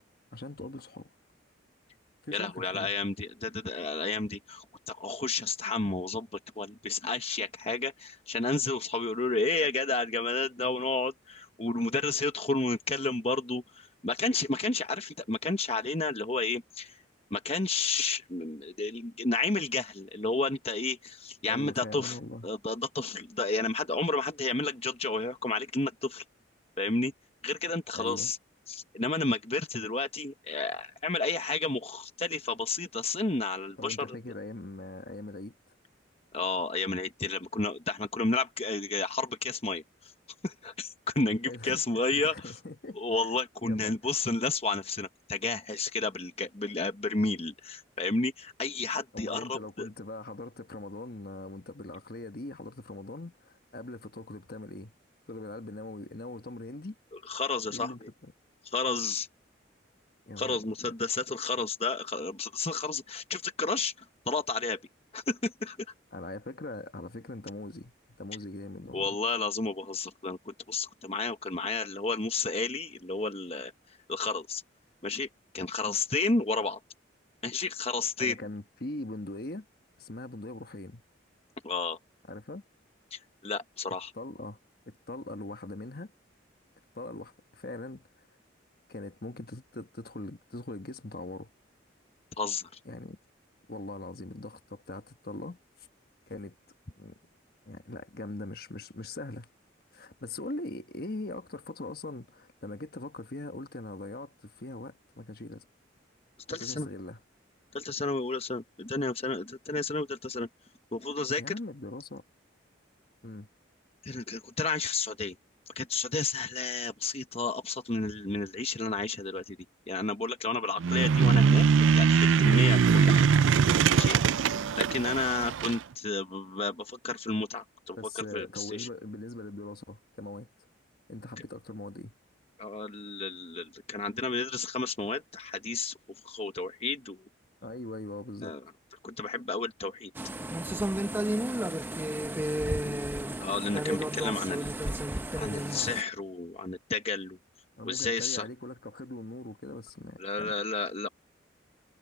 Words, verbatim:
عشان تقابل صحاب. يا مفيش لهوي وقت على فاضي. الايام دي، ده ده ده الايام دي كنت اخش استحمى واظبط والبس اشيك حاجه عشان انزل، واصحابي يقولوا لي ايه يا جدع الجمالات ده، ونقعد والمدرس يدخل ونتكلم برضه. ما كانش ما كانش عارف انت، ما كانش علينا اللي هو ايه، ما كانش م- نعيم الجهل اللي هو انت ايه، يا عم ايوه ده فعلا طفل، والله. ده, ده طفل ده يعني، ما حد عمر ما حد هيعمل لك جادج او هيحكم عليك لانك طفل، فاهمني؟ غير كده انت ايوه. خلاص. انما لما كبرت دلوقتي آه، اعمل اي حاجه مختلفه بسيطه سن على طب انت البشر. فاكر ايام ايام العيد؟ اه ايام العيد دي لما كنا، ده احنا كنا بنلعب ك- حرب كاس ميه. كنا نجيب ايوه. كاس ميه، والله يا كنا نهار. نبص نلسع على نفسنا، تجهز كده بالج... بالبرميل، فاهمني؟ اي حد امال انت يقرب. لو كنت بقى حضرت في رمضان آه، وانت بالعقليه دي حضرت في رمضان قبل الفطار كنت بتعمل ايه؟ تضرب العيال بالنووي نووي تمر هندي؟ خرز يا ايه اللي انت صاحبي، بتعمل؟ خرز. يا نهار خرز ابيض. مسدسات الخرز ده، خ- مسدسات الخرز. شفت الكراش؟ طلعت عليها بيه. على فكره على فكره انت موزي، انت موزي جامد والله. والله العظيم ما بهزر، ده انا كنت بص كنت معايا، وكان معايا اللي هو النص آلي اللي هو ال- الخرز، ماشي، كان خرزتين ورا بعض، ماشي انا خرزتين. كان في بندقيه اسمها بندقيه بروحين، اه عارفها؟ لا بصراحة. الطلقه الطلقه الواحده منها، الطلقه الواحده فعلا كانت ممكن تت- تت- تدخل تدخل الجسم تعوره. بتهزر. يعني والله العظيم الضغطه بتاعت الطلقه كانت م- يعني لا جامده، مش مش مش سهله. بس قول لي ايه هي اكتر فتره اصلا لما جيت افكر فيها قلت انا ضيعت فيها وقت ما كانش ليه لازمه، كنت تالتة لازم ثانوي، استغلها. تالتة ثانوي أولى ثانوي، تانية ثانوي، تانية ثانوي وتالتة ثانوي، المفروض يا أذاكر. عم الدراسه. امم. كان- كان- كنت أنا عايش في السعودية، فكانت السعودية سهلة بسيطة، أبسط من ال... من العيشة اللي أنا عايشها دلوقتي دي. يعني أنا بقول لك لو أنا بالعقلية دي وأنا هناك كنت قفلت المية في كل حاجة، ماشي. لكن انا كنت ب- بفكر في المتعه، كنت بس بفكر في آه، البلاي طب وايه ستيشن. بقى بالنسبه للدراسه كمواد؟ انت حبيت اكتر مواد ايه؟ آه، ال- ال- ال- كان عندنا بندرس خمس مواد: حديث وفقه وتوحيد و... ايوه ايوه آه، بالظبط. كنت بحب أوي التوحيد. Non si sono inventati nulla perché اه per لأنه كان caderlo بيتكلم عن addosso ال... all'intelligenza عن umana. السحر وعن الدجل و... انا ممكن وازاي اتريق الصح. عليك واقول لك توحيد والنور وكده بس ما لا فاهم. لا لا لا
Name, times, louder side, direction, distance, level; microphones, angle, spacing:
voice 1, 0.3-1.1 2.2-2.9 21.5-22.5 27.9-28.3 33.8-35.6 41.3-43.0 43.6-43.9 49.1-54.9 55.3-56.9 57.7-58.3 60.3-60.6 66.1-67.9 68.2-69.1 78.2-79.6 80.0-81.0 82.3-82.6 84.1-84.6 84.9-86.1 86.9-88.3 88.9-91.5 92.8-93.2 93.7-95.9 96.3-96.5 97.0-97.1 97.7-99.5 99.9-105.7 106.5-107.2 111.4-112.2 113.2-113.5 127.9-130.5 131.1-132.1 137.6-138.6 142.7-143.0 147.8-150.6, left 2 dB, 50° left, 1.3 m, -41 dB
voice 2, 2.3-6.3 6.6-17.0 17.3-22.2 22.4-26.2 26.8-27.1 27.4-28.4 28.7-34.2 36.3-40.1 40.4-42.5 42.9-49.9 57.3-58.1 58.6-59.3 60.4-63.9 64.3-64.8 65.1-65.8 68.9-73.7 74.1-74.6 75.0-75.3 75.5-76.8 77.4-78.4 81.6-82.0 83.1-84.1 92.4-92.7 106.5-106.9 107.7-110.5 110.9-111.5 114.0-115.3 115.8-119.6 119.9-123.3 123.9-124.2 124.7-128.9 132.6-135.9 136.2-137.2 138.4-138.6 139.0-140.1 143.4-147.4 147.8-148.5 150.2-151.1, left 3 dB, 30° left, 1.0 m, -31 dB
sound 1, 120.8-125.8, right 6 dB, 80° right, 0.4 m, -22 dB
sound 2, 140.1-146.0, right 1 dB, 10° right, 0.8 m, -32 dB
head